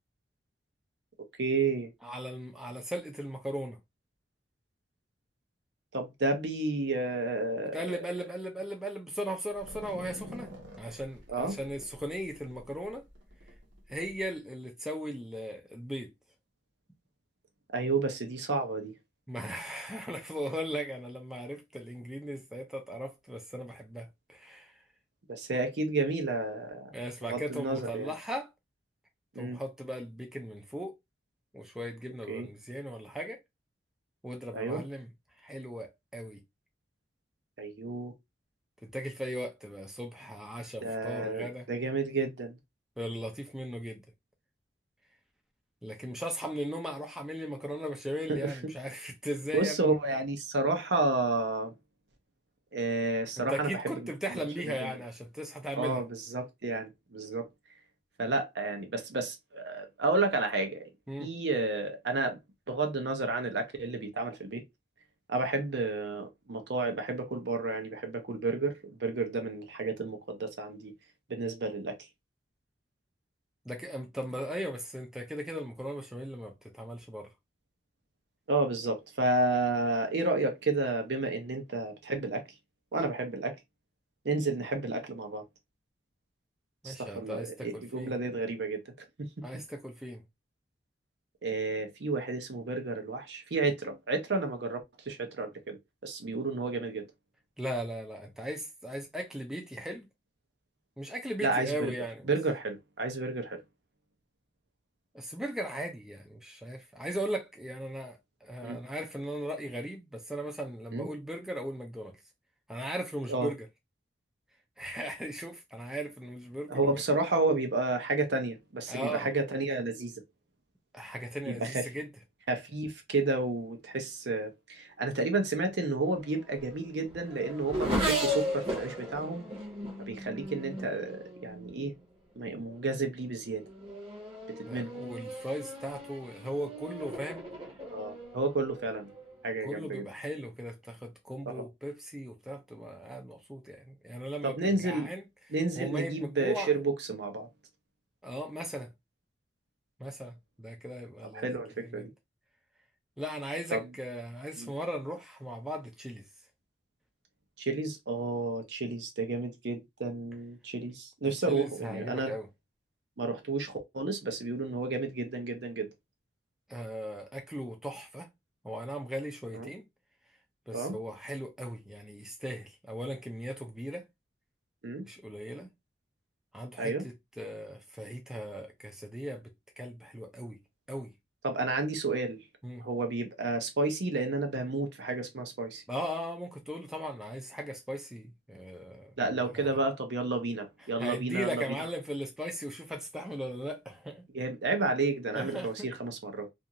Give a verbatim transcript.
اوكي. على الم... على سلقة المكرونة. طب ده بي تقلب اه, قلب قلب قلب قلب بسرعة بسرعة بسرعة وهي سخنة، عشان آه. عشان سخونية المكرونة هي اللي تسوي ال- البيض. ايوه بس دي صعبة دي. ما انا بقول لك، انا لما عرفت الانجريدينتس ساعتها اتقرفت، بس انا بحبها. بس هي اكيد جميلة بس بعد كده بغض تقوم النظر يعني. مطلعها، تقوم امم. حط بقى البيكن من فوق وشوية جبنة اوكي. بارميزيان ولا حاجة، واضرب يا ايوه. معلم، حلوة قوي. ايوه. تتاكل في اي وقت بقى، صبح عشاء ده فطار غدا، ده جامد جدا. اللطيف منه جدا. لكن مش هصحى من النوم اروح اعمل لي مكرونه بشاميل، يعني مش عارف انت ازاي يا بص ابني. هو يعني الصراحة، آه انت الصراحة أنا اكيد بحب كنت المكرونة بتحلم بيها بشاميل يعني جدا. عشان تصحى اه تعملها. بالظبط يعني بالظبط. فلا يعني بس بس آه، أقول لك على حاجة يعني مم. في آه، أنا بغض النظر عن الأكل اللي بيتعمل في البيت، أنا بحب آه، مطاعم، بحب أكل بره يعني، بحب أكل برجر. البرجر ده من الحاجات المقدسة عندي بالنسبة للأكل. لكن طب ما- ايوه، بس انت كده كده المكرونه بشاميل اللي ما بتتعملش بره. اه بالظبط. فا إيه رأيك كده بما إن أنت بتحب الأكل وأنا بحب الأكل، ننزل نحب الأكل مع بعض؟ ماشي، استغفر انت الله، عايز تاكل الجملة فين؟ ديت غريبة جدا. عايز تاكل فين؟ آه، في واحد اسمه برجر الوحش في عترة. عترة أنا ما جربتش عترة قبل كده، بس بيقولوا إن هو جامد جدا. لا لا لا، انت عايز عايز اكل بيتي حلو، مش اكل لا بيتي عايز قوي برجر، يعني، برجر بس حلو، عايز برجر حلو. بس برجر عادي يعني. مش عارف، عايز اقول لك يعني، انا مم. انا عارف ان انا رايي غريب، بس انا مثلا لما مم. اقول برجر اقول ماكدونالدز. انا عارف انه مش اه برجر. يعني شوف، انا عارف انه مش برجر هو ولكن بصراحة هو بيبقى حاجة تانية، بس بيبقى اه، حاجة تانية لذيذة. حاجة تانية بيبقى لذيذة خف... جدا. خفيف كده وتحس. أنا تقريبا سمعت إن هو بيبقى جميل جدا لأن هما بيحطوا سكر في العيش بتاعهم، فبيخليك إن أنت يعني إيه، منجذب ليه بزيادة، بتدمنه. والفرايز بتاعته هو كله فاهم، اه هو كله فعلا حاجة كله جامدة بيبقى جدا. حلو كده، بتاخد كومبو اه بيبسي وبتاع، بتبقى قاعد مبسوط يعني. يعني أنا لما طب ابقى ننزل، جعان ننزل وميت من نجيب الجوع، شير بوكس مع بعض. اه مثلا، مثلا ده كده يبقى طب حلوة لطيف الفكرة دي. جدا. لا انا طب عايزك، آه، عايز في مرة نروح مع بعض تشيليز. تشيليز، اه تشيليز ده جامد جدا. تشيليز نفسي اروحه تشيليز يعني، هيعجبك انا قوي. ما روحتوش خالص، بس بيقولوا ان هو جامد جدا جدا جدا. آه، اكله تحفة. هو انا نعم غالي اه. شويتين، بس اه. هو حلو قوي يعني، يستاهل. اولا كمياته كبيرة امم. مش قليلة. عنده ايوه. حتة آه، فاهيتا كاسدية بنت كلب حلوة قوي قوي. طب انا عندي سؤال، مم. هو بيبقى سبايسي؟ لان انا بموت في حاجة اسمها سبايسي. اه اه، ممكن تقول له طبعا عايز حاجة سبايسي، آه لا لو كده بقى طب يلا بينا يلا بينا هيدي لك يلا يا بينا. معلم في السبايسي، وشوف هتستحمل ولا لا. جامد، عيب عليك، ده انا عامل بواسير خمس مرات.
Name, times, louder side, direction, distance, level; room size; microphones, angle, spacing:
voice 1, 1.4-1.9 5.9-7.9 11.3-11.6 17.7-18.9 25.3-26.9 27.3-28.1 29.3-29.6 32.3-32.5 34.5-34.8 37.6-38.1 40.8-42.6 48.3-48.5 49.5-51.7 52.7-53.8 54.8-54.9 55.7-57.5 58.2-60.8 61.2-62.4 62.7-64.6 65.3-70.9 71.3-72.0 78.5-82.4 82.9-83.6 84.2-85.4 86.8-88.8 91.4-97.0 101.4-101.9 102.3-103.6 108.6-108.8 110.9-111.1 113.3-113.5 116.7-120.2 121.5-121.9 122.5-129.5 130.1-131.9 132.4-133.6 134.6-134.9 137.9-139.1 139.4-140.1 141.5-141.6 144.4-145.1 145.5-147.5 151.3-152.1 153.7-153.8 154.6-154.7 157.6-162.3 163.2-165.9 169.5-169.7 170.7-171.0 174.8-175.0 176.8-177.0 181.4-182.4 182.8-185.8 189.2-191.6 194.3-196.5, right 3 dB, 65° right, 0.7 m, -31 dB
voice 2, 2.0-3.8 7.6-10.5 10.8-13.0 13.9-16.1 19.3-24.8 26.9-28.5 29.4-30.9 31.5-33.4 34.2-35.1 35.4-36.4 38.8-41.6 43.0-44.0 45.8-49.9 53.4-56.0 61.1-61.3 73.7-77.3 86.8-88.1 89.4-90.2 97.6-100.1 101.0-102.3 105.1-112.2 112.7-113.7 114.8-117.0 118.9-119.3 120.9-122.1 134.7-137.4 139.6-145.2 145.8-146.7 148.2-148.9 150.0-151.5 151.9-152.1 153.2-156.3 161.5-162.5 166.7-168.3 168.6-169.8 170.7-174.1 175.1-175.7 176.5-179.4 179.8-180.6 180.9-181.1 182.6-182.9 185.9-189.7 190.8-194.3 195.3-195.9, equal, 5° right, 0.4 m, -38 dB
sound 1, 9.5-14.2, equal, 85° right, 1.1 m, -48 dB
Race car auto racing / Accelerating revving vroom, 126.0-131.9 132.7-133.1 133.5-139.4, equal, 30° right, 0.8 m, -36 dB
2.5 x 2.4 x 2.7 m
head